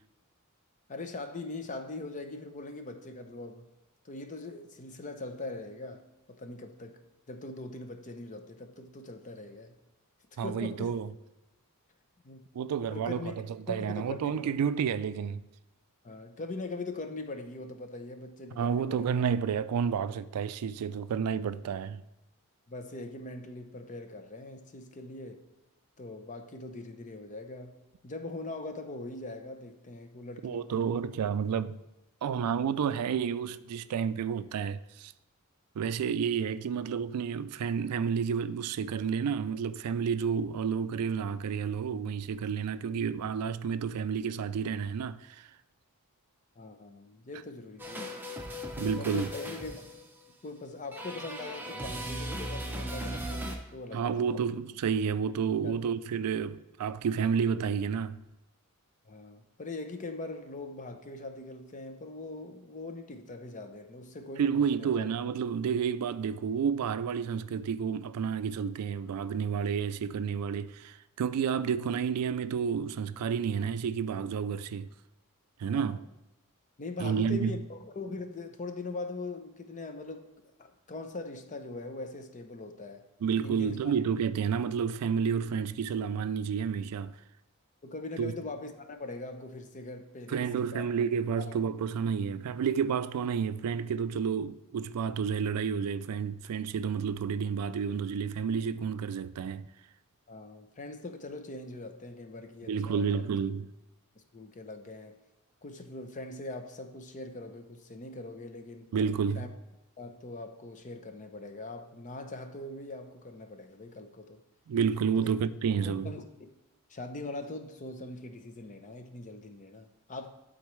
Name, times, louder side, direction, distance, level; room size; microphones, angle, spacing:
voice 1, 0.9-3.7 4.0-7.0 7.3-9.7 10.3-10.9 12.2-12.5 12.9-13.4 13.7-14.5 16.0-19.1 22.7-25.4 26.0-30.9 46.6-48.2 49.0-49.8 50.4-54.4 55.6-55.8 59.1-65.1 75.7-76.1 76.8-80.3 80.6-83.1 83.4-83.9 87.8-90.9 91.4-91.5 100.3-103.2 104.2-105.2 105.6-108.9 109.4-109.5 110.0-114.4 115.2-115.3 115.8-116.2 116.9-120.3, left 2 dB, 35° left, 0.6 m, -42 dB
voice 2, 10.4-11.1 12.5-15.4 18.6-22.0 30.4-31.8 32.2-35.1 35.8-45.5 48.8-49.3 53.9-58.2 64.4-74.9 75.6-76.0 77.0-77.5 83.2-87.2 88.2-88.3 90.3-99.7 102.7-103.7 108.9-109.5 114.7-116.1, right 7 dB, 90° right, 0.3 m, -30 dB
sound 1, 47.8-50.2 50.9-53.6, equal, 10° right, 0.8 m, -37 dB
11.5 x 3.9 x 3.1 m
head